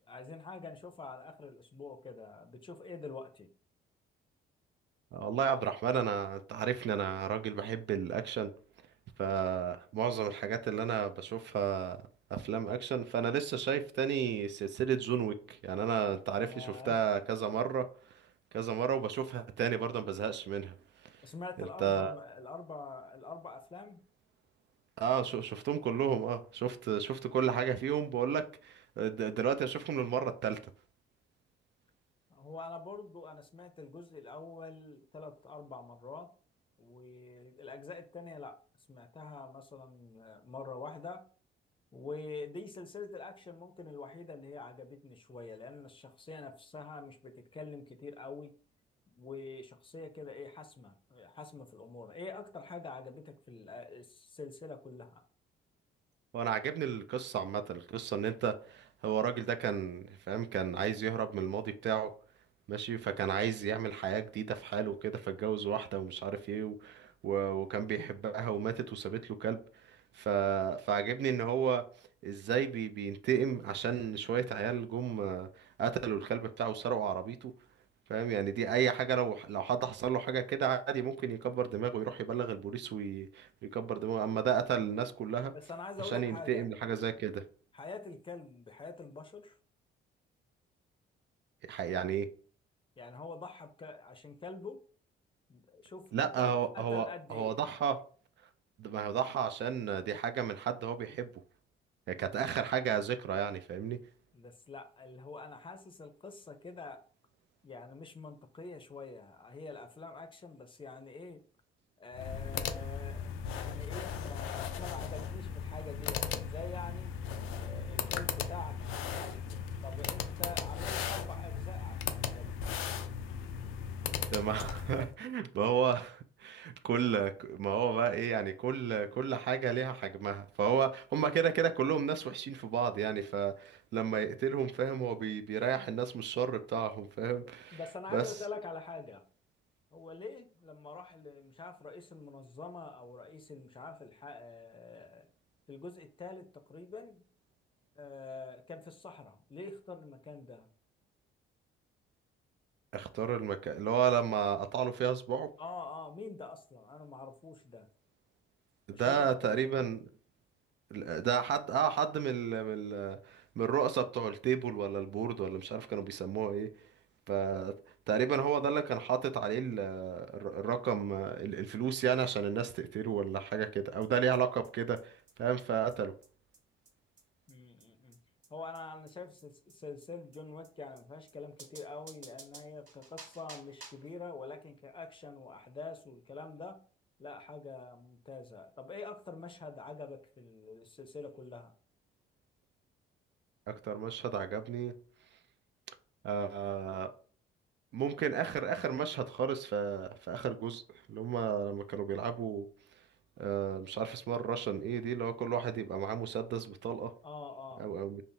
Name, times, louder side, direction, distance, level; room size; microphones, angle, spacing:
voice 1, 0.1-3.5 16.3-17.0 21.2-24.0 32.3-36.3 36.8-38.6 38.9-41.2 41.9-48.6 49.2-55.2 85.5-86.7 87.7-89.6 93.0-94.8 95.5-97.6 104.3-107.0 107.6-111.4 112.0-117.1 117.5-122.6 137.4-139.2 139.9-145.3 145.7-147.2 148.0-150.7 155.6-157.9 158.9-159.6 177.5-178.2 178.5-186.8 187.2-191.7 207.2-207.9, left 4 dB, 25° left, 0.6 m, -46 dB
voice 2, 5.1-8.5 9.2-12.0 12.3-17.9 18.5-20.7 21.6-22.1 25.0-30.6 56.3-62.1 62.7-69.6 69.9-71.8 72.2-77.5 78.1-85.5 86.1-87.4 91.7-92.3 96.1-98.0 98.8-101.3 102.1-104.0 124.3-137.8 138.1-138.2 152.9-155.5 158.9-160.1 160.9-166.7 167.3-167.7 168.1-176.1 193.7-194.9 196.2-197.1 197.9-200.8 201.1-202.7 203.4-207.1 207.8-208.2, right 8 dB, 60° right, 0.4 m, -33 dB
sound 1, 112.1-125.1, left 7 dB, 90° left, 0.4 m, -37 dB
sound 2, 174.0-174.1 174.3-174.4 174.6-174.7 175.0-175.1 175.3-175.4 175.6-175.7 175.9-176.0 176.2-176.3 176.5-176.6 176.9-177.0 177.2-177.3 177.5-177.6 177.8-177.9 178.1-178.2 178.4-178.5 178.8-178.9 179.1-179.2 179.4-179.5 179.7-179.8 180.0-180.1 180.3-180.4 180.6-180.7 181.0-181.1 181.3-181.4 181.6-184.1, right 4 dB, 40° right, 1.5 m, -53 dB
5.4 x 2.0 x 2.6 m
cardioid pair, 90°, 20 cm